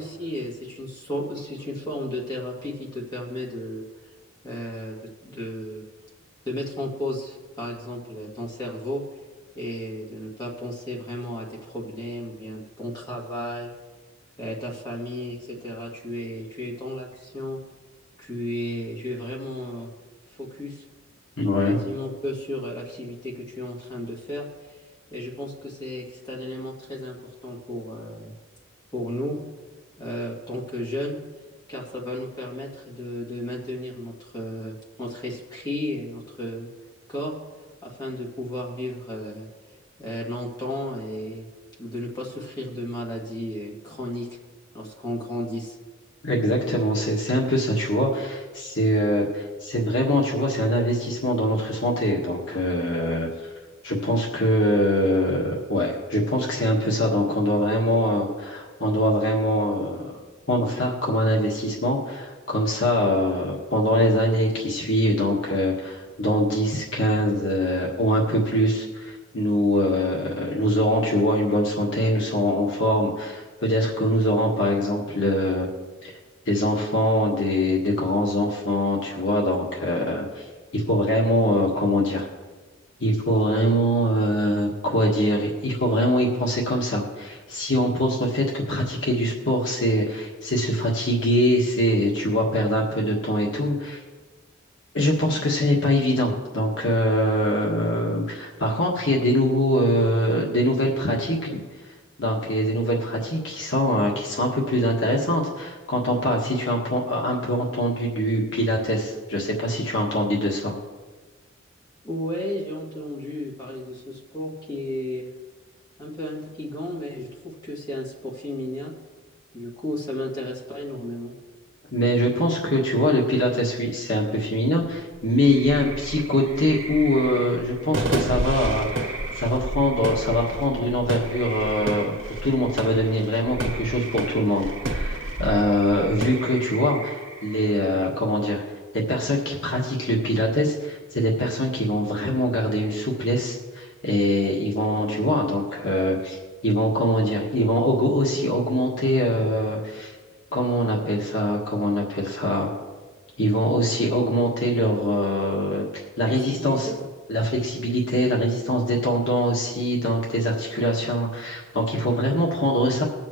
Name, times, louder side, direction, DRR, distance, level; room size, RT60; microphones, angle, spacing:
voice 1, 0.0-3.8 4.4-5.0 5.2-5.8 6.4-9.0 9.5-13.7 14.4-17.6 18.2-19.9 20.3-20.8 21.6-27.2 27.4-28.3 28.9-29.4 30.0-31.2 31.7-36.7 37.1-37.3 37.8-41.5 41.8-44.3 44.7-45.8 112.0-115.3 116.0-118.9 119.5-121.4 156.2-157.0, left 1 dB, 20° left, -4 dB, 2.4 m, -33 dB
voice 2, 21.4-21.8 46.2-53.3 53.8-60.1 60.5-75.7 76.0-76.1 76.5-80.4 80.7-82.3 83.0-94.0 94.9-101.6 102.2-110.7 121.9-138.6 138.9-150.1 150.5-152.7 153.4-155.9 156.2-156.9 157.3-163.0, equal, 65° left, -2 dB, 1.6 m, -23 dB
sound 1, 125.0-136.5, right 1 dB, 70° right, 1.5 m, -31 dB
sound 2, 125.4-138.1, right 3 dB, 25° right, 1.3 m, -39 dB
21.0 x 7.4 x 3.2 m, 1.4 s
head